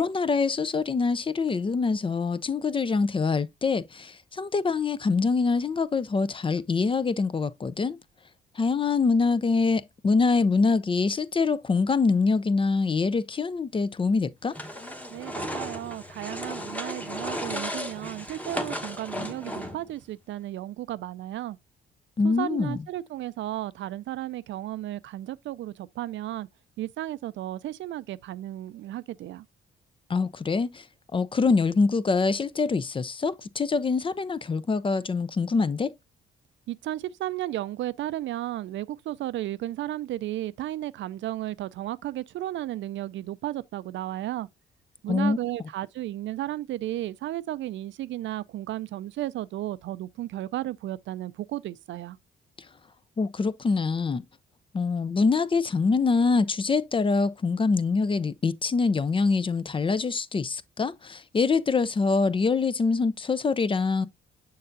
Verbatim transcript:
여러 나라의 소설이나 시를 읽으면서 친구들이랑 대화할 때 상대방의 감정이나 생각을 더 잘 이해하게 된 것 같거든. 다양한 문학의, 문화의 문학이 실제로 공감 능력이나 이해를 키우는 데 도움이 될까? 네, 맞아요. 다양한 문화의 문학을 읽으면 실제로 공감 능력이 높아질 수 있다는 연구가 많아요. 소설이나 음, 시를 통해서 다른 사람의 경험을 간접적으로 접하면 일상에서 더 세심하게 반응을 하게 돼요. 아, 그래? 어, 그런 연구가 실제로 있었어? 구체적인 사례나 결과가 좀 궁금한데? 이천십삼 년 연구에 따르면 외국 소설을 읽은 사람들이 타인의 감정을 더 정확하게 추론하는 능력이 높아졌다고 나와요. 어, 문학을 자주 읽는 사람들이 사회적인 인식이나 공감 점수에서도 더 높은 결과를 보였다는 보고도 있어요. 오, 그렇구나. 어, 문학의 장르나 주제에 따라 공감 능력에 미- 미치는 영향이 좀 달라질 수도 있을까? 예를 들어서 리얼리즘 소- 소설이랑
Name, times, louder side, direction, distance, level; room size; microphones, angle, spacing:
voice 1, 0.0-8.0 8.5-14.6 22.2-22.8 30.1-30.8 31.1-35.9 45.1-45.4 53.2-54.2 54.7-64.1, left 4 dB, 25° left, 0.5 m, -25 dB
sound 1, 14.5-19.9, equal, 5° left, 1.1 m, -35 dB
voice 2, 15.1-21.6 22.2-26.5 26.8-29.4 36.7-44.5 45.0-52.2, right 14 dB, 70° right, 0.5 m, -34 dB
6.6 x 6.5 x 2.6 m
cardioid pair, 90°, 20 cm